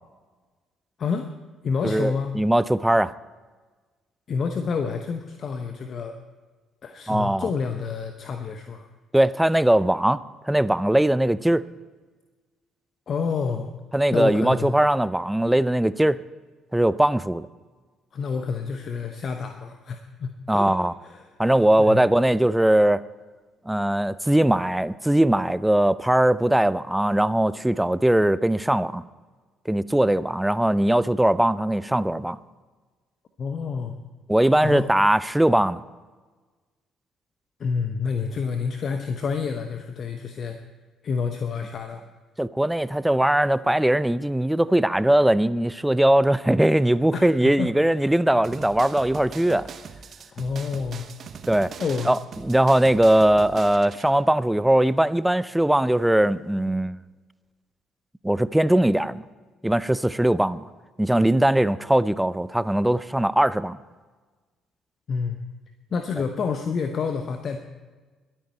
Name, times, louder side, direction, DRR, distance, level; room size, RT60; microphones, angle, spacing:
voice 1, 1.0-1.3 1.6-2.4 4.3-6.2 6.8-8.9 13.1-13.7 14.1-14.8 18.1-20.7 21.0-21.3 21.8-22.1 33.4-34.0 34.6-34.9 37.6-40.6 41.0-42.0 47.1-47.7 50.3-51.1 51.8-52.1 65.1-65.4 65.9-67.6, left 5 dB, 45° left, 7 dB, 0.9 m, -28 dB
voice 2, 1.8-3.1 7.1-7.5 9.1-11.6 13.9-16.2 16.7-17.4 20.5-20.9 21.4-23.0 23.7-29.0 29.7-32.4 34.3-35.8 42.4-49.6 51.5-51.7 52.1-57.0 58.2-59.2 59.6-60.7 61.0-63.8, right 1 dB, 5° right, 18 dB, 0.5 m, -20 dB
sound 1, 48.4-54.1, right 6 dB, 45° right, 1.0 m, -41 dB
22.0 x 9.2 x 4.4 m, 1.3 s
figure-of-eight pair, 45°, 0 cm